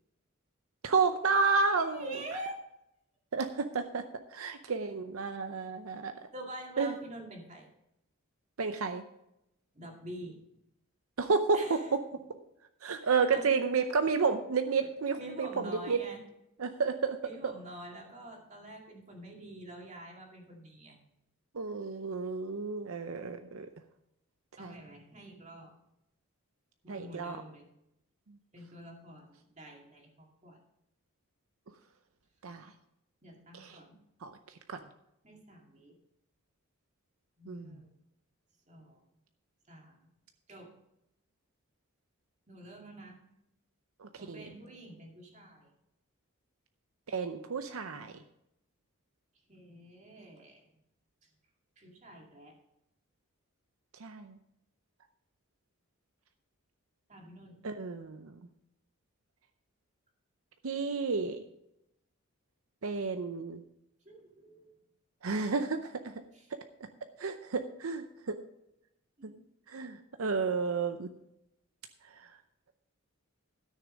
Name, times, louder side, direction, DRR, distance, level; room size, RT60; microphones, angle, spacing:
voice 1, 0.8-2.2 3.3-4.0 4.3-6.1 6.8-6.9 8.6-9.0 11.2-11.6 12.8-16.0 16.6-17.2 17.4-17.5 21.5-23.7 24.6-24.7 26.9-27.4 32.4-32.7 33.5-33.8 34.2-34.3 34.7-34.8 37.5-37.8 44.0-44.4 47.1-48.1 54.0-54.3 57.6-58.3 60.6-61.4 62.8-63.6 65.2-66.1 67.2-68.3 69.7-71.1, right 4 dB, 75° right, 8 dB, 0.6 m, -31 dB
voice 2, 1.8-2.5 6.3-7.7 9.7-10.5 11.5-11.9 13.0-13.5 14.8-14.9 15.2-16.2 17.2-21.0 24.6-25.8 26.8-27.7 28.5-30.6 33.2-34.0 35.2-36.0 37.4-37.9 38.7-39.0 39.7-40.0 40.5-40.8 42.5-43.2 44.2-45.7 49.5-50.7 51.8-52.6 57.1-57.6 64.1-64.8 66.3-66.5 69.2-69.4, right 1 dB, 35° right, 0 dB, 2.2 m, -47 dB
13.0 x 6.6 x 5.1 m, 0.82 s
head